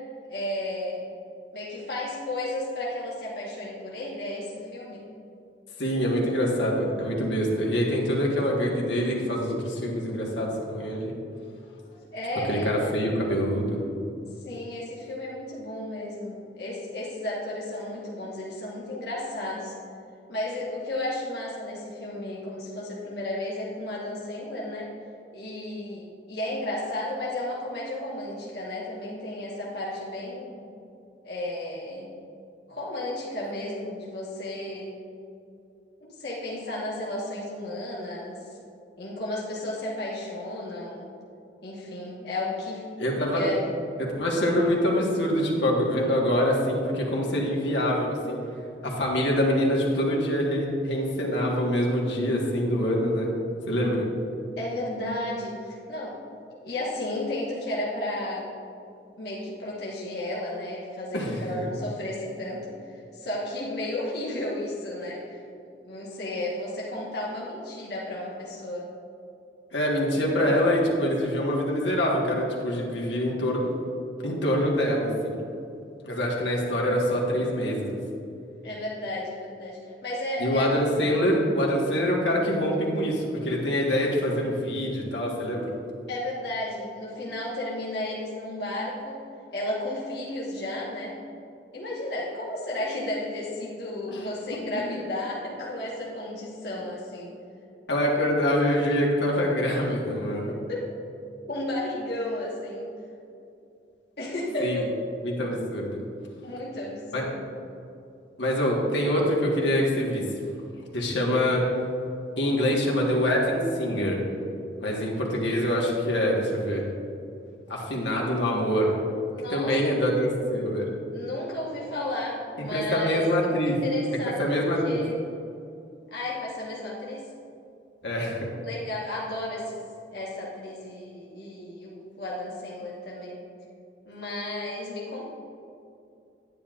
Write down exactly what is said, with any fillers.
é, meio que faz coisas para que ela se apaixone por ele, é esse o filme? Sim, é muito engraçado, é muito besta. E aí tem toda aquela gangue dele que faz os outros filmes engraçados com ele. Tipo aquele É, cara feio, cabeludo. sim, esse filme é muito bom mesmo. Esse- esses atores são muito bons, eles são muito engraçados. Mas eh, o que eu acho massa nesse filme, como se fosse a primeira vez, é com o Adam Sandler, né? E, e é engraçado, mas é uma comédia romântica, né? Também tem essa parte bem é, romântica mesmo, de você, não sei, pensar nas relações humanas, em como as pessoas se apaixonam. Enfim, é algo que, Eu que tava, é. eu tava achando muito absurdo, tipo, ag- agora, assim, porque como seria inviável, assim. A família da menina, tipo, todo dia re reencenava o mesmo dia, assim, do ano, né? Você lembra? É verdade. Não, e assim, entendo que era pra meio que proteger ela, né? Fazer com que ela não sofresse tanto. Só que meio horrível isso, né? Você, você contar uma mentira pra uma pessoa. É, mentia pra ela e, tipo, eles viviam uma vida miserável, cara. Tipo, gi- vivia em torno, em torno dela, assim. Mas eu acho que na história era só três meses. É verdade, é verdade. Mas E o é, é, Adam Sandler, o Adam Sandler é um cara que rompe com isso, porque ele tem a ideia de fazer um vídeo e tal, você lembra? é verdade. No final termina eles num barco, ela com filhos já, né? Imagina, como será que deve ter sido você engravidar com essa condição assim? Ela acordava e via que tava grávida, mano. Um barrigão assim. Sim, muito absurdo. Muito Mas, absurdo. mas ó, tem outro que eu queria que você visse. Que chama, em inglês chama The Wedding Singer. Mas em português eu acho que é, deixa eu ver, Afinado no Amor. Que também é Nossa, do Adam Sandler. nunca ouvi falar, E com essa mas mesma eu fico atriz. É com interessada essa mesma atriz. porque. Ai, com essa mesma atriz? É. Legal, adoro esses, essa atriz e, e o o Adam Sandler também. Mas me conta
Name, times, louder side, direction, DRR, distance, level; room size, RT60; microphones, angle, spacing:
voice 1, 0.2-1.0 1.5-5.0 11.6-12.7 14.4-19.7 20.3-24.9 25.3-30.6 31.2-32.1 32.7-35.0 36.0-38.5 39.0-41.1 41.6-42.8 43.3-43.6 54.6-56.2 56.6-58.5 59.2-65.4 65.8-68.9 78.6-80.8 86.1-89.2 89.5-91.2 91.7-97.3 100.5-100.9 101.5-102.9 104.2-104.9 106.4-107.4 119.3-119.7 121.1-123.2 123.7-125.1 126.1-127.3 128.6-133.4 134.0-135.2, left 1 dB, 60° left, -5 dB, 1.3 m, -33 dB
voice 2, 5.8-11.1 12.5-13.8 43.0-43.4 44.0-48.4 48.8-53.3 53.7-54.1 61.1-61.7 69.7-73.7 74.2-75.4 76.0-78.0 80.4-85.7 94.1-94.3 97.9-100.5 104.6-104.8 105.2-106.0 107.1-107.2 108.4-110.2 110.9-111.6 112.4-114.2 114.8-116.8 117.7-118.9 119.5-120.8 122.7-123.8 124.4-125.0 128.0-128.5, equal, 75° left, -3 dB, 1.5 m, -25 dB
10.5 x 9.9 x 2.5 m, 2.6 s
head